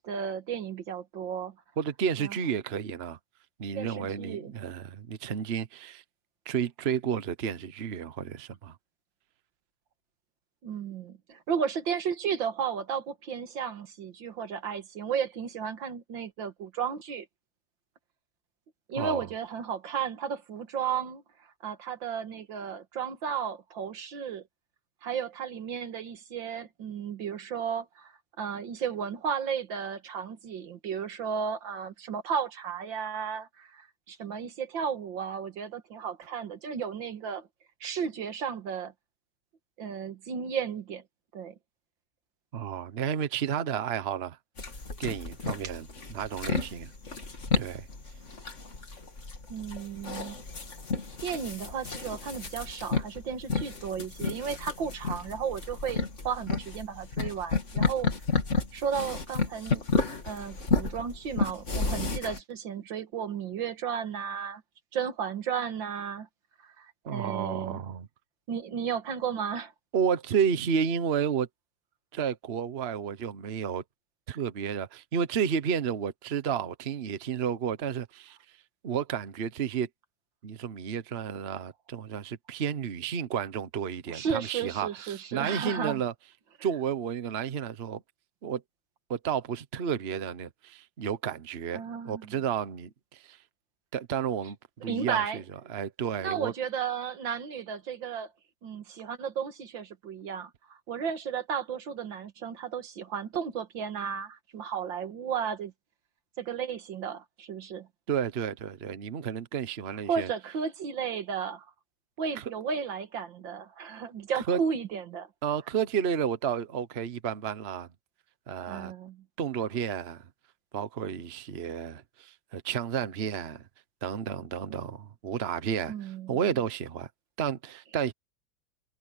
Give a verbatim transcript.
的电影比较多，或者电视剧也可以呢。你认为你呃，你曾经追追过的电视剧或者什么？嗯，如果是电视剧的话，我倒不偏向喜剧或者爱情，我也挺喜欢看那个古装剧，因为我觉得很好看，它的服装啊、它的那个妆造、头饰，还有它里面的一些，嗯，比如说，呃，一些文化类的场景，比如说，呃，什么泡茶呀，什么一些跳舞啊，我觉得都挺好看的，就是有那个视觉上的，嗯、惊艳一点。对，哦，你还有没有其他的爱好呢？电影方面哪种类型？对，嗯，电影的话，其实我看的比较少，还是电视剧多一些，因为它够长，然后我就会花很多时间把它追完。然后说到刚才，呃，古装剧嘛，我很记得之前追过《芈月传》呐，《甄嬛传》呐，呃，哦，你你有看过吗？我这些因为我在国外，我就没有特别的，因为这些片子我知道，我听也听说过，但是我感觉这些，你说《芈月传》啊，《甄嬛传》是偏女性观众多一点，他是是们喜好。是是是，男性的呢，作为我一个男性来说，我我倒不是特别的那有感觉，我不啊，知道你，但当然我们不一样，所以明白。说，哎，对我，那我觉得男女的这个，嗯，喜欢的东西确实不一样。我认识的大多数的男生，他都喜欢动作片啊，什么好莱坞啊，这这个类型的，是不是？对对对对，你们可能更喜欢那些或者科技类的，未有未来感的，比较科酷一点的。呃科技类的，我倒 OK 一般般啦，呃，嗯，动作片，包括一些呃枪战片等等等等，武打片，我也嗯，都喜欢，但但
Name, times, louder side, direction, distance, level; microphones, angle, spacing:
voice 1, 0.0-1.6 2.2-2.4 3.7-4.5 10.6-17.3 18.9-21.2 21.6-24.4 25.0-37.5 37.8-38.9 39.8-41.0 41.3-41.5 49.5-50.4 51.2-58.1 58.7-59.8 60.2-64.6 64.9-66.3 66.6-67.8 68.5-69.7 84.1-86.0 91.7-92.4 94.9-95.4 96.2-98.3 98.6-105.7 106.4-107.9 110.1-111.7 112.2-115.3 118.7-119.2 125.9-126.4, right 7 dB, 85° right, 2.3 m, -34 dB
voice 2, 1.8-3.2 3.6-6.0 6.5-8.8 19.0-19.3 42.5-44.4 45.0-46.9 47.6-47.9 67.1-68.1 69.9-71.5 72.1-73.8 74.3-78.4 78.8-79.9 80.4-86.1 86.6-88.0 88.4-88.6 89.1-93.4 93.9-94.6 94.8-95.4 95.7-96.5 108.1-110.3 114.5-114.6 115.4-117.9 118.5-118.9 119.4-120.3 120.7-123.6 124.0-125.9 126.3-127.1 127.4-128.1, right 7 dB, 40° right, 1.1 m, -31 dB
sound 1, 44.6-62.4, left 4 dB, 40° left, 2.7 m, -32 dB
omnidirectional pair, 2.0 m